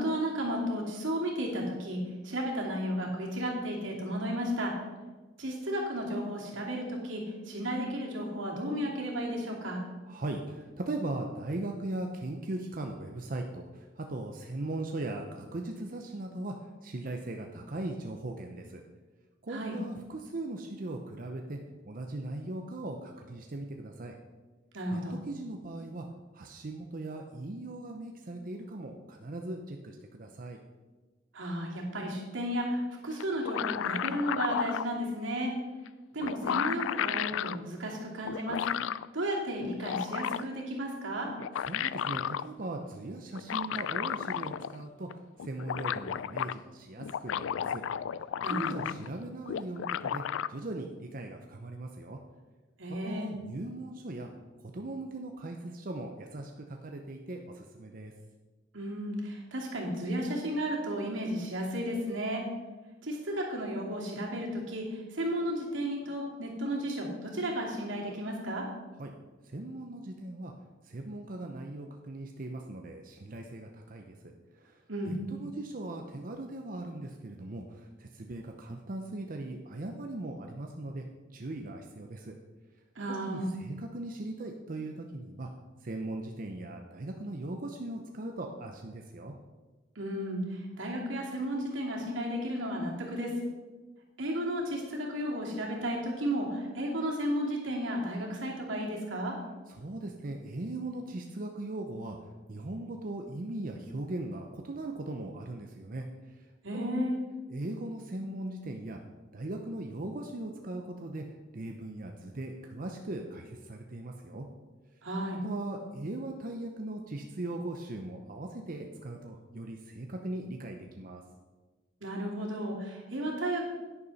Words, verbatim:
運動仲間と地層を見ていたとき、調べた内容が食い違っていて戸惑いました。地質学の情報を調べるとき、信頼できる情報はどう見分ければいいでしょうか？はい。例えば、大学や研究機関のウェブサイト、あと専門書や学術雑誌などは信頼性が高い情報源です。こういったはい。複数の資料を比べて同じ内容かを確認してみてください。なるネット記ほど。事の場合は発信元や引用が明記されているかも必ずチェックしてください。ああ、やっぱり出典や複数の情報を比べるのが大事なんですね。でも専門用語が多いと難しく感じます。どうやって理解しやすくできますか？そうですね。例えば図や写真が多い資料を使うと専門用語のイメージがしやすくなります。なるほど。記事を調べながら読むことで徐々に理解が深まりますよ。またええ。入門書や子供向けの解説書も優しく書かれていておすすめです。うーん、確かに図や写真があるとイメージしやすいですね。地質学の用語を調べるとき、専門の辞典とネットの辞書、どちらが信頼できますか？はい。専門の辞典は専門家が内容を確認していますので信頼性が高いです。うネットのん。辞書は手軽ではあるんですけれども、説明が簡単すぎたり誤りもありますので注意が必要です。もし正あ確に知りたいという時には専門辞典や大学の用語集を使うと安心ですよ。あ、うん、大学や専門辞典が信頼できるのは納得です。英語の地質学用語を調べたいときも、英語の専門辞典や大学サイトがいいですか？そうですね。英語の地質学用語は日本語と意味や表現が異なることもあるんですよね。えなので、ー、英語の専門辞典や大学の用語集を使うことで例文や図で詳しく解説されていますよ。まはた、英和大訳の地質用語集も合わせて使うとより正確に理解できます。い。なるほど。英和タイ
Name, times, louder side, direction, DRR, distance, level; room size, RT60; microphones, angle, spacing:
voice 1, 0.0-2.0 2.2-4.7 5.4-9.8 19.5-19.8 24.7-25.2 31.3-35.5 36.1-38.6 39.1-41.3 48.4-48.8 52.8-53.3 58.7-62.4 63.0-68.6 74.9-75.2 83.0-83.5 90.0-93.3 94.2-99.3 106.6-107.1 115.0-115.4 122.0-123.7, equal, 85° right, -2 dB, 2.6 m, -33 dB
voice 2, 10.1-16.5 16.8-18.8 19.4-21.6 21.9-24.2 24.9-26.0 26.3-30.6 41.6-47.8 48.5-50.2 50.5-52.2 53.0-54.3 54.6-58.1 69.0-69.1 69.4-70.5 70.8-74.2 74.6-81.0 81.3-82.4 83.1-85.5 85.8-89.3 99.7-102.2 102.5-106.4 106.7-106.9 107.5-109.0 109.3-111.2 111.5-114.5 115.4-121.2, right 2 dB, 45° right, 3 dB, 0.7 m, -39 dB
sound 1, 33.2-34.9 35.9-36.0 36.2-37.6 38.2-39.1 39.6-40.6 41.3-42.5 43.3-44.8 45.1-45.2 45.4-46.5 47.0-49.1 49.5-50.5, left 9 dB, 85° left, 0.3 m, -33 dB
11.0 x 9.7 x 4.1 m, 1.3 s
head